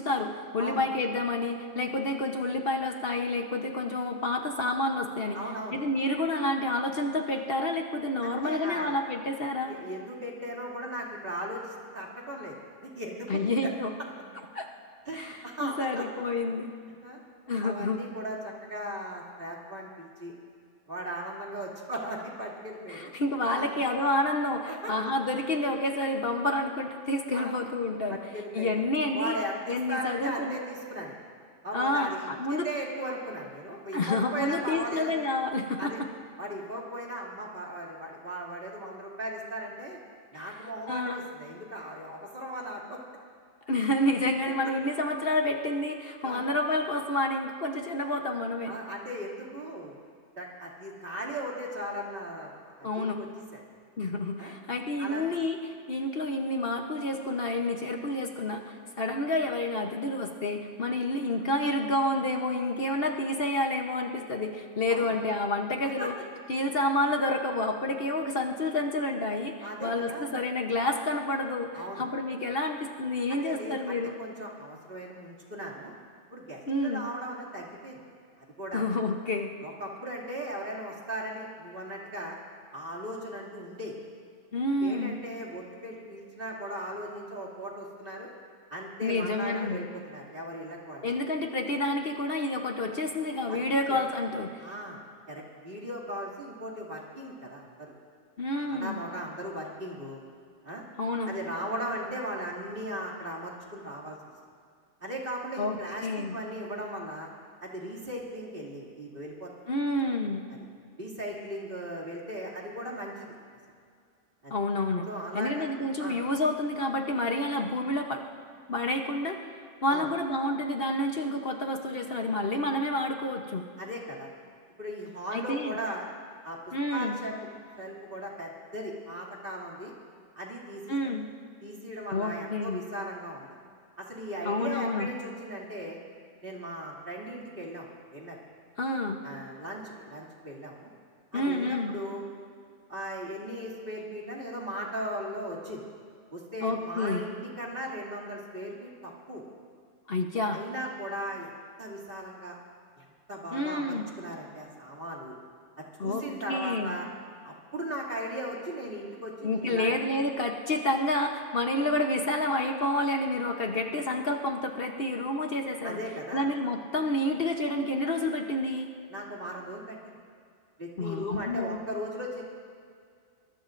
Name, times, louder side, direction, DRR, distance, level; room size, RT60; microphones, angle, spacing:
voice 1, 0.0-5.4 5.7-9.7 13.3-13.9 14.5-14.7 15.1-16.7 17.5-18.0 22.9-28.2 28.5-29.4 29.7-30.6 31.7-32.7 33.9-35.9 40.9-41.2 43.7-48.7 52.8-53.2 54.0-55.6 55.9-66.1 66.5-69.6 69.8-74.1 76.7-77.1 78.7-79.5 84.5-85.2 89.0-89.9 91.0-94.6 98.4-99.0 101.0-101.3 105.6-106.4 109.7-110.5 114.5-118.2 118.7-119.4 119.8-123.6 125.3-125.8 126.7-127.2 130.9-131.3 132.1-132.8 134.4-135.1 138.8-139.2 141.3-141.9 146.6-147.2 150.1-150.6 153.5-154.1 156.0-156.2 156.5-157.0 159.4-166.0 166.3-168.9 171.0-171.8, left 2 dB, 50° left, 3 dB, 1.2 m, -29 dB
voice 2, 5.3-5.8 8.2-8.9 9.6-12.6 12.8-13.7 15.0-16.1 17.0-17.2 17.6-20.3 20.9-23.1 23.5-23.7 24.7-24.9 27.3-27.6 28.1-28.8 29.1-31.2 31.6-35.2 35.8-36.0 36.4-40.0 40.3-43.0 44.4-44.7 46.2-46.4 48.7-50.0 50.4-53.6 54.4-54.5 55.0-55.2 64.9-65.2 65.8-66.1 69.6-70.3 71.7-72.0 73.3-75.9 76.3-78.0 78.6-78.9 79.6-82.4 82.7-83.9 84.8-88.3 88.7-91.2 93.5-94.0 94.6-98.0 98.5-100.2 100.6-100.8 101.3-104.2 105.0-107.3 107.6-109.5 110.5-110.6 111.0-113.4 114.4-114.6 115.1-115.7 116.0-116.2 119.9-120.1 123.8-124.3 124.8-126.1 126.4-126.6 126.9-127.3 127.8-129.9 130.4-131.1 131.6-133.5 134.0-136.0 136.4-138.4 139.2-140.9 141.3-142.2 142.9-145.8 146.3-149.4 150.5-151.5 151.8-152.6 153.0-155.3 155.8-157.1 157.4-160.0 165.8-166.5 169.1-170.2 170.8-172.4, equal, 45° right, -4 dB, 2.8 m, -37 dB
24.0 x 23.0 x 2.6 m, 2.2 s
omnidirectional pair, 1.3 m